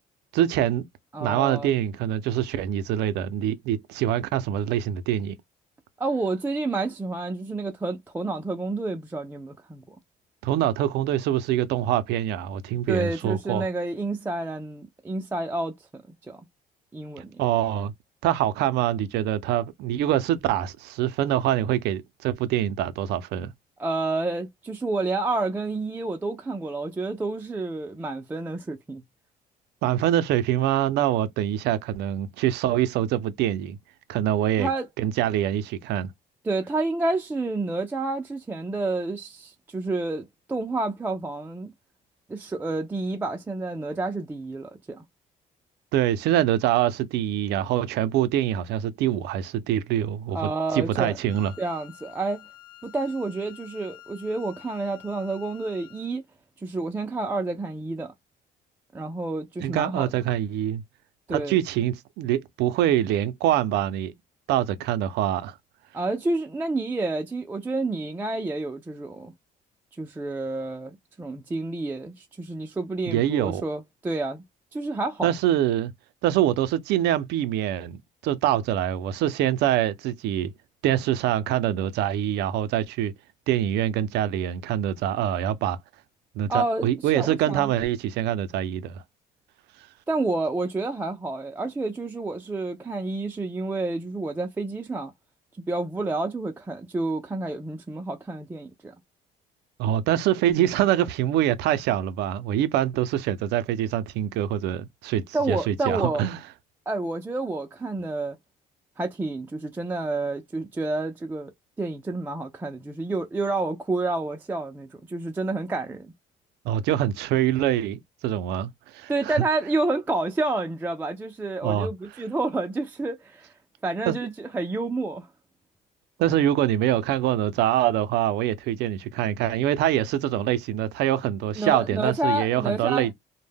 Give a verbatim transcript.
之前难忘的哦电影可能就是悬疑之类的。你你喜欢看什么类型的电影？啊，我最近蛮喜欢就是那个头头脑特工队，不知道你有没有看过？《头脑特工队》是不是一个动画片呀？我听别人对，就是那说过。个 Inside and Inside Out 叫英文名。哦，它好看吗？你觉得它，你如果是打十分的话，你会给这部电影打多少分？呃，就是我连二跟一我都看过了，我觉得都是满分的水平。满分的水平吗？那我等一下可能去搜一搜这部电影，可能我也它跟家里人一起看。对，它应该是哪吒之前的，就是动画票房是呃第一吧，现在哪吒是第一了，这样。对，现在哪吒二是第一，然后全部电影好像是第五还是第六，我不记啊，不太这清了。这样子，哎，不，但是我觉得就是，我觉得我看了一下《头脑特工队一》，就是我先看二再看一的，然后就是先看蛮好的。二再看一，它剧对，情连不会连贯吧？你倒着看的话，啊，就是那你也经，我觉得你应该也有这种，就是这种经历，就是你说不定，比也有。如说，对呀，就是还但好。是但是我都是尽量避免就倒着来，我是先在自己电视上看的哪吒一，然后再去电影院跟家里人看哪吒二，然后把哪吒哦，我我也是跟他小像。们一起先看哪吒一的。但我我觉得还好哎，而且就是我是看一是因为就是我在飞机上就比较无聊，就会看就看看有什么什么好看的电影这样。哦，但是飞机上那个屏幕也太小了吧！我一般都是选择在飞机上听歌或者睡，直接但我睡觉。但我哎，我觉得我看的还挺就是真的就觉得这个电影真的蛮好看的，就是又又让我哭又让我笑的那种，就是真的很感人。哦，就很催泪这种吗？对，但他又很搞笑，你知道吧？就是我就哦，不剧透了，就是反正就但是是很幽默。但是如果你没有看过哪吒二的话，我也推荐你去看一看，因为它也是这种类型的，它有很多笑点，哪哪但是也有很吒哪吒多泪。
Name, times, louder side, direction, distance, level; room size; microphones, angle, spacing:
voice 1, 0.3-0.9 1.2-5.4 10.4-13.6 17.2-17.9 18.2-23.5 29.8-33.8 34.1-34.7 35.0-36.1 45.9-51.5 59.6-60.8 61.3-64.1 64.5-65.6 73.0-73.6 75.2-75.9 76.2-80.5 80.8-83.1 83.5-85.8 86.4-89.0 99.8-106.4 116.6-119.4 121.6-121.9 124.0-124.2 126.2-133.1, right 12 dB, 80° right, 0.4 m, -24 dB
voice 2, 1.1-1.7 6.0-10.0 12.9-16.4 16.9-17.4 23.8-29.0 34.6-34.9 36.4-41.7 42.3-45.0 50.3-51.2 51.6-52.4 52.8-56.2 56.6-58.1 58.9-60.1 61.3-61.6 65.9-69.3 70.0-74.4 74.7-75.3 86.5-86.9 87.1-87.7 90.1-95.1 95.7-98.9 105.3-106.2 106.9-108.4 109.0-111.5 111.8-116.1 119.1-123.5 123.8-125.3 131.6-133.1, right 2 dB, 10° right, 0.3 m, -29 dB
Wind instrument woodwind instrument, 51.3-56.1, left 14 dB, 75° left, 0.6 m, -49 dB
2.1 x 2.1 x 3.3 m
cardioid pair, 110°, 17 cm